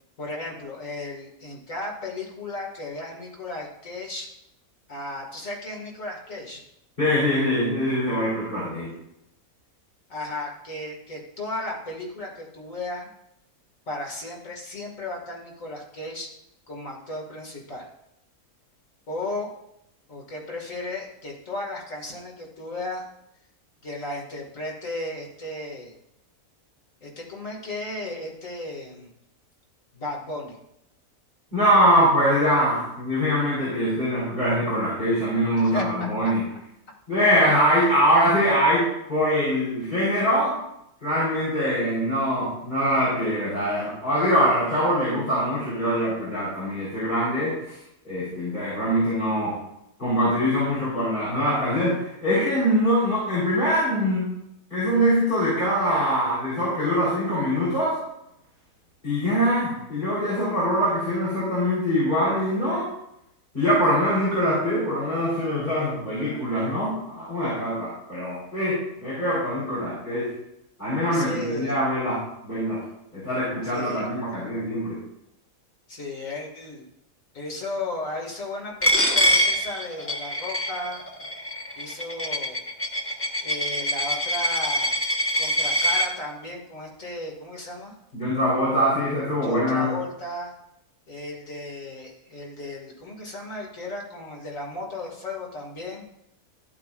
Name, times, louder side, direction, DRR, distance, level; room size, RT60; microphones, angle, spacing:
voice 1, 0.2-4.3 4.9-6.6 10.1-13.1 13.9-16.3 16.7-17.9 19.1-19.5 20.1-23.1 23.8-25.9 27.0-29.1 29.9-30.6 35.6-36.3 71.1-71.8 73.6-74.1 75.9-76.9 77.3-81.0 81.8-82.6 83.4-85.0 85.4-87.9 89.4-90.6 91.1-96.1, left 2 dB, 60° left, -1 dB, 2.5 m, -35 dB
voice 2, 7.0-8.9 31.5-36.4 37.1-40.6 41.0-47.5 48.0-49.5 50.0-54.3 54.7-57.9 59.0-62.9 63.5-70.3 70.8-72.8 73.1-75.0 88.1-89.9, equal, 30° left, -11 dB, 4.3 m, -23 dB
Coin (dropping), 78.8-86.1, equal, 15° left, 0.6 m, -24 dB
13.5 x 8.7 x 2.5 m, 0.82 s
omnidirectional pair, 1.5 m